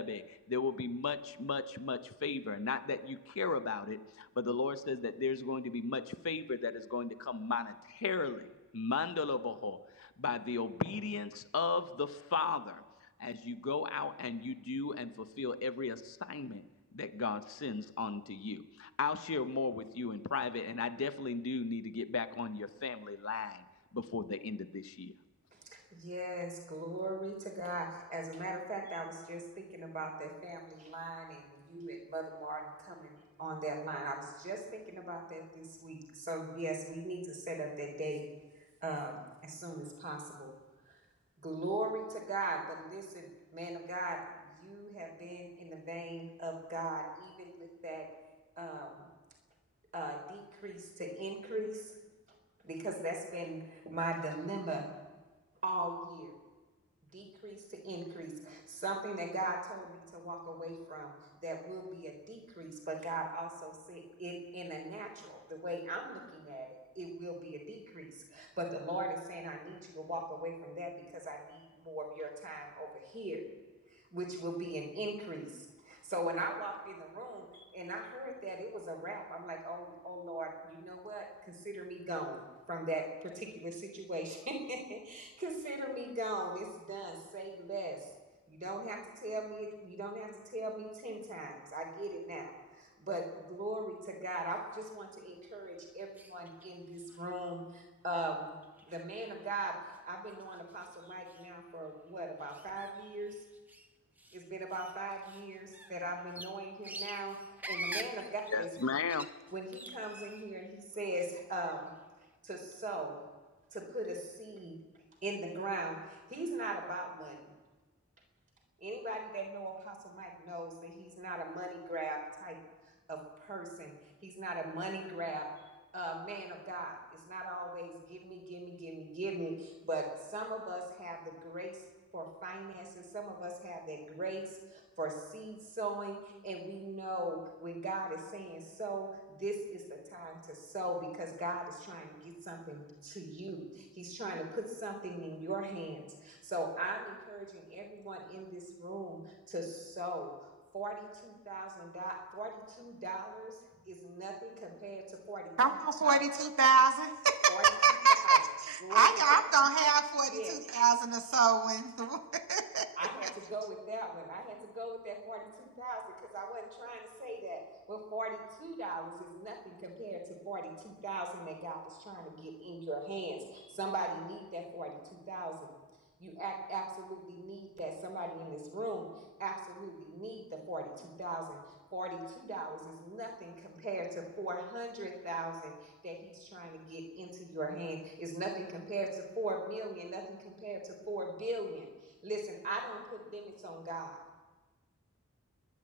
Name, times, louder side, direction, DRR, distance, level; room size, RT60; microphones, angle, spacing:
voice 1, 0.0-12.8 13.2-16.7 16.9-23.6 23.9-25.1 108.5-109.3, left 4 dB, 75° left, 12 dB, 0.8 m, -36 dB
voice 2, 25.7-38.2 38.6-40.5 40.9-41.0 41.4-48.1 48.6-49.1 49.9-52.0 52.3-52.4 52.6-54.9 55.6-56.3 57.1-61.1 61.4-73.4 73.9-88.1 88.5-98.5 98.9-99.8 100.0-103.4 104.3-107.4 107.7-108.7 109.5-111.9 112.4-113.2 113.7-114.8 115.2-117.5 118.8-122.6 123.1-123.9 124.2-125.7 125.9-131.8 132.1-150.5 150.7-153.6 153.9-155.5 156.0-156.2 157.5-157.7 158.3-158.4 158.8-159.2 160.3-160.5 163.0-167.6 167.9-170.2 170.5-175.7 176.2-179.1 179.4-181.6 181.9-194.2, right 1 dB, 35° right, 3 dB, 3.6 m, -40 dB
sound 1, 96.1-96.7 97.0-97.5 98.2-98.3 98.6-98.8 99.3-99.4 99.9-100.0 100.2-101.5 102.4-103.9 104.2-104.4 104.7-110.6 111.0-111.9, right 1 dB, 10° right, 0.8 m, -46 dB
voice 3, 155.6-162.9 163.2-163.3, right 5 dB, 85° right, 11 dB, 0.9 m, -27 dB
29.0 x 11.0 x 8.5 m, 1.2 s
head